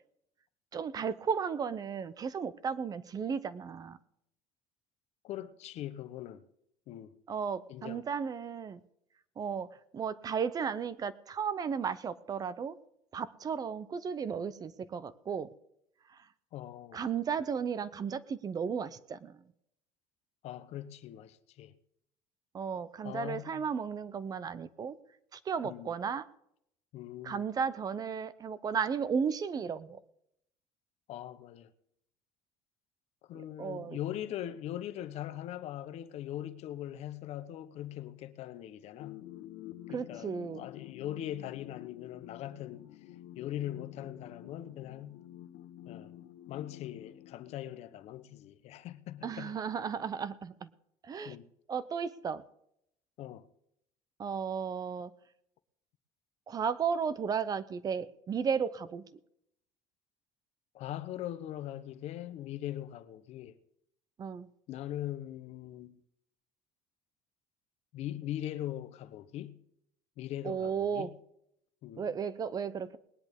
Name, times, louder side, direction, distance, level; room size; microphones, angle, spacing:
voice 1, 0.7-4.0 7.3-8.8 9.4-12.7 13.1-15.5 16.9-19.4 22.5-25.0 25.3-26.3 27.2-30.0 33.6-34.0 39.9-40.7 49.2-50.7 51.0-51.4 51.7-52.4 54.2-55.1 56.5-59.0 64.2-64.5 70.4-71.1 72.0-73.0, right 6 dB, 30° right, 0.6 m, -34 dB
voice 2, 5.2-6.4 6.9-7.2 7.7-8.1 16.5-17.0 20.4-21.7 23.0-23.7 25.6-25.9 26.9-27.5 31.1-31.7 33.3-39.2 39.9-42.9 43.3-45.2 45.9-46.1 46.5-49.5 51.2-51.5 53.2-53.5 60.7-63.6 64.7-66.0 67.9-69.6 70.2-71.1 71.8-72.1, left 12 dB, 55° left, 0.9 m, -41 dB
sound 1, 39.0-48.0, left 13 dB, 85° left, 1.1 m, -49 dB
20.0 x 10.5 x 3.6 m
cardioid pair, 140°, 13 cm